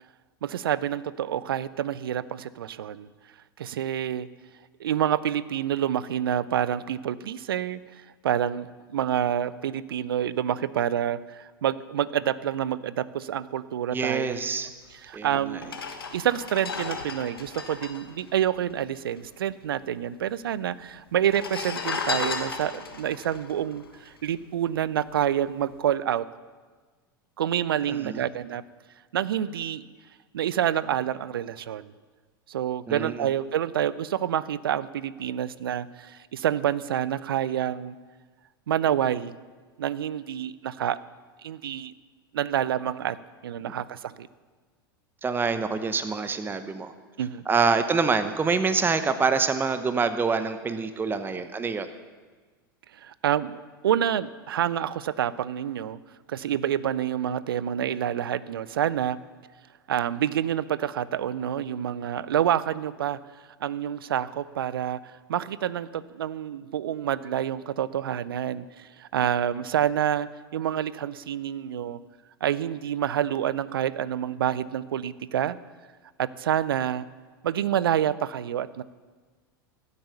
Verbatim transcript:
Magsasabi ng totoo kahit na mahirap ang sitwasyon. Kasi yung mga Pilipino lumaki na parang people pleaser, parang mga Pilipino lumaki para mag mag-adapt lang na mag-adapt kung saang kultura tayo. Yes, yun nga Um, eh. Isang strength yun ng Pinoy, gusto ko din di ayoko yun alisin, strength natin yun. Pero sana mai-represent din tayo na sa na isang buong lipunan na kayang mag-call out kung may maling Mhm. nagaganap nang hindi naisalang-alang ang relasyon. So, gano'n Hmm. tayo gano'n tayo gusto ko makita ang Pilipinas na isang bansa na kayang manaway ng hindi naka hindi nanlalamang at you know, nakakasakit. Sang-ayon ako diyan sa mga sinabi mo. Mhm. Ah, ito naman, kung may mensahe ka para sa mga gumagawa ng pelikula ngayon, ano yun? Um, una, hanga ako sa tapang ninyo kasi iba-iba na yung mga temang nailalahad niyo. Sana, um, bigyan niyo ng pagkakataon 'no, yung mga lawakan niyo pa ang inyong sakop para makita ng tot ng buong madla yung katotohanan. Um, sana yung mga likhang sining niyo ay hindi mahaluan ng kahit anumang bahid ng politika at sana maging malaya pa kayo at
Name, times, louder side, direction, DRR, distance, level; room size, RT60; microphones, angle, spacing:
voice 1, 0.4-3.1 3.6-4.3 4.8-7.8 8.2-14.3 14.9-15.8 16.1-26.3 27.4-28.6 29.1-29.8 30.3-31.9 32.5-38.0 38.7-39.3 39.8-41.0 41.4-41.9 42.3-43.2 43.4-44.3 47.2-47.4 53.0-56.0 56.3-59.2 59.9-63.2 63.6-72.0 72.4-75.6 76.2-77.1 77.4-78.8, right 10 dB, 75° right, 18 dB, 0.5 m, -28 dB
voice 2, 13.9-14.7 15.1-15.6 27.9-28.2 32.9-33.3 45.2-46.9 47.5-51.9, right 4 dB, 15° right, 11 dB, 0.9 m, -26 dB
sound 1, 14.9-15.0 15.5-19.2 19.5-19.6 19.8-20.5 21.1-24.6 25.1-25.3, left 4 dB, 85° left, 1.3 m, -35 dB
14.5 x 8.3 x 6.8 m, 1.4 s
hypercardioid pair, 90°, 12 cm